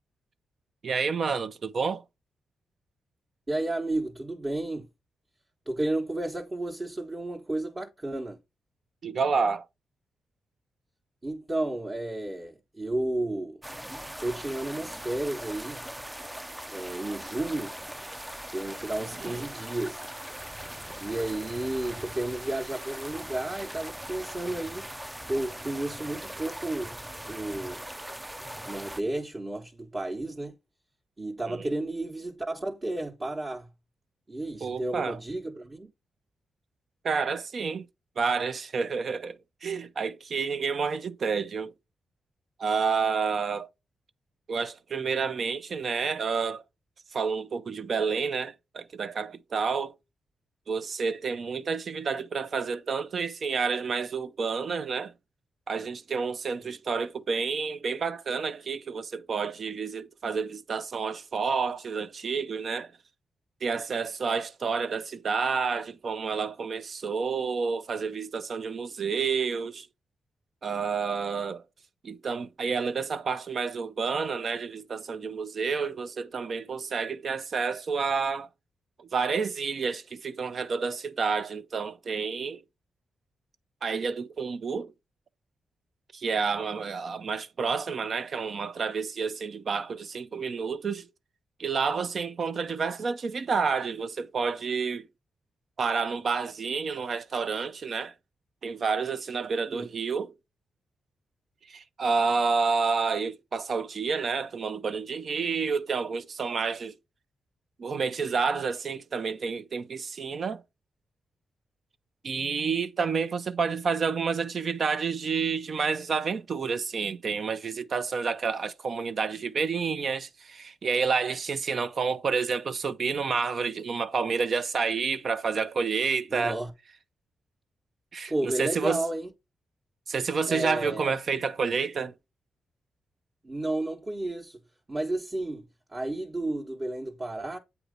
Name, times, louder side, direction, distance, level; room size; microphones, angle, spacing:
voice 1, 0.8-2.0 9.0-9.7 19.2-19.4 31.5-31.6 34.6-35.2 37.0-37.9 38.2-39.4 39.6-41.7 42.6-43.7 44.5-46.6 47.1-49.9 50.7-55.1 55.7-62.9 63.6-69.9 70.6-71.6 72.0-78.5 79.0-82.6 83.8-84.9 86.1-91.1 91.6-95.0 95.8-98.1 98.6-100.3 101.7-106.9 107.8-110.6 112.2-126.6 128.1-129.0 130.1-132.1, right 5 dB, 60° right, 0.7 m, -29 dB
voice 2, 3.5-4.9 5.7-8.4 11.2-13.6 14.2-15.8 16.7-17.7 18.5-20.0 21.0-24.9 25.3-26.9 27.2-27.8 28.7-30.5 31.2-33.7 34.3-35.9 56.6-56.8 99.7-99.9 126.3-126.7 128.3-129.3 130.5-131.1 133.4-134.6 134.9-135.6 135.9-137.6, right 2 dB, 30° right, 1.1 m, -32 dB
sound 1, 13.6-29.0, right 1 dB, 10° right, 0.4 m, -40 dB
8.3 x 2.8 x 5.0 m
cardioid pair, 60°, 0 cm